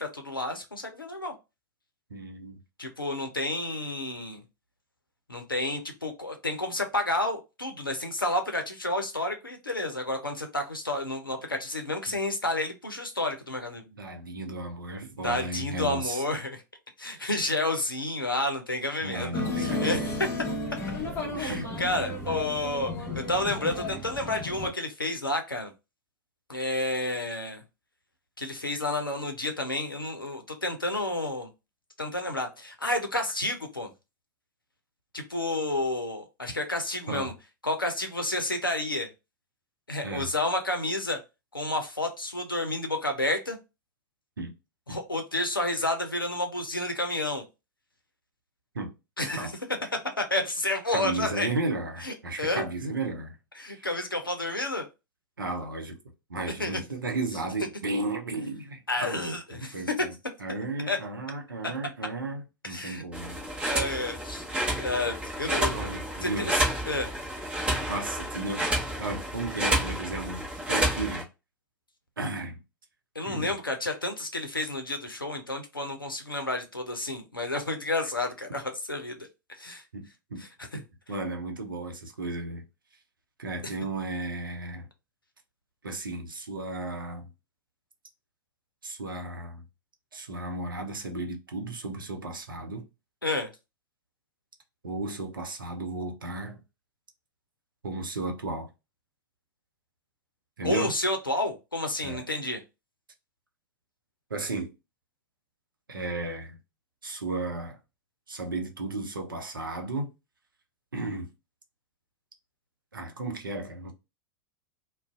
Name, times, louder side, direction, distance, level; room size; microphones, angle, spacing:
voice 1, 0.0-1.3 2.8-4.4 5.3-13.8 15.2-16.6 17.0-20.0 21.4-25.7 26.5-27.6 28.4-31.5 32.0-33.9 35.1-37.3 37.6-39.1 39.9-41.2 41.5-43.6 44.9-47.4 49.2-49.5 50.2-51.5 52.0-52.6 53.6-54.9 56.6-56.8 58.9-60.1 60.9-61.0 61.6-61.7 62.6-63.0 63.7-64.5 64.8-65.7 66.2-67.1 73.2-79.2 79.6-79.8 80.7-80.8 93.2-93.5 100.6-102.6, left 2 dB, 90° left, 0.6 m, -30 dB
voice 2, 2.1-2.6 12.1-12.2 13.9-16.2 17.1-17.3 19.0-20.1 21.5-21.7 37.1-37.3 40.0-40.3 44.4-44.5 44.9-45.0 48.7-48.9 49.4-49.5 50.9-53.4 53.6-53.9 55.4-56.0 56.3-59.3 59.5-60.1 60.4-64.0 65.6-66.5 67.9-68.7 69.0-71.3 72.2-72.6 73.2-73.5 79.9-80.4 81.1-82.6 83.4-84.9 85.8-87.3 88.8-89.6 90.1-92.8 94.8-96.6 97.8-98.7 100.6-100.9 102.0-102.2 104.3-104.7 105.9-106.6 107.0-107.8 108.3-110.1 110.9-111.3 112.9-113.9, right 2 dB, 80° right, 0.6 m, -34 dB
sound 1, 19.3-24.7, left 2 dB, 20° left, 0.7 m, -33 dB
sound 2, 63.1-71.2, right 1 dB, 10° right, 0.9 m, -30 dB
2.4 x 2.1 x 2.3 m
figure-of-eight pair, 95°, 11 cm